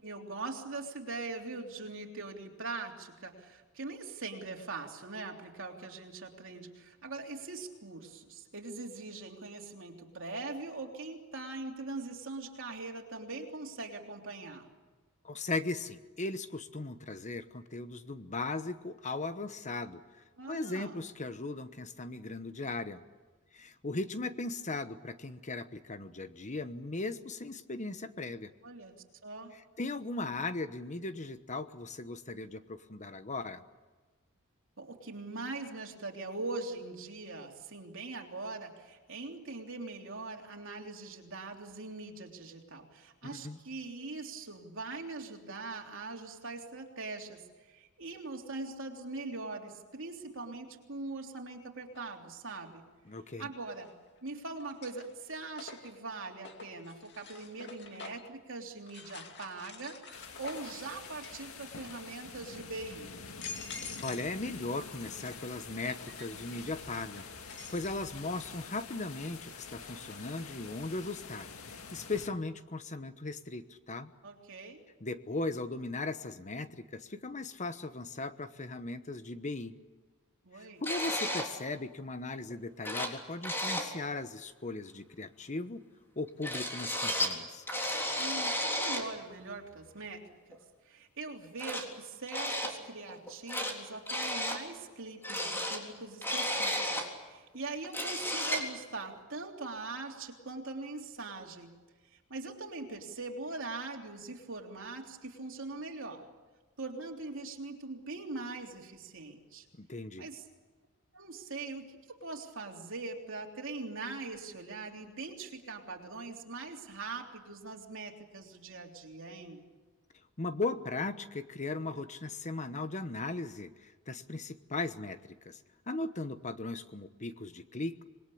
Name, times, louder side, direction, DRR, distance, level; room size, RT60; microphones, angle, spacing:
voice 1, 0.0-14.7 20.4-21.0 28.6-29.0 29.2-29.6 34.8-52.8 53.4-53.9 54.2-60.1 60.4-63.1 74.2-74.8 80.4-80.8 88.2-90.3 90.8-101.7 102.1-106.2 106.8-109.6 110.2-110.4 111.1-119.6, right 3 dB, 65° right, 1 dB, 3.4 m, -42 dB
voice 2, 15.2-20.0 20.5-23.0 23.5-28.5 29.8-33.6 43.3-43.6 53.1-53.5 63.7-74.1 75.0-79.7 80.5-85.8 86.2-87.7 109.8-110.3 120.4-125.6 125.9-128.0, left 3 dB, 35° left, 11 dB, 1.1 m, -38 dB
sound 1, 51.9-52.0 53.7-54.2 54.6-58.4 58.9-61.5 61.8-62.3 62.8-62.9 63.3-64.3 64.6-68.0, left 5 dB, 55° left, 2.4 m, -48 dB
sound 2, 60.1-72.3, left 5 dB, 80° left, 2.1 m, -47 dB
sound 3, 80.8-81.5 82.5-82.6 82.8-83.2 83.4-83.9 86.4-87.3 87.7-89.1 90.5-90.6 91.6-91.8 92.3-92.7 93.1-93.7 94.1-94.6 95.2-97.1 97.5-97.6 97.8-98.7, left 1 dB, 10° left, 3.7 m, -33 dB
26.5 x 21.0 x 8.6 m, 1.3 s
head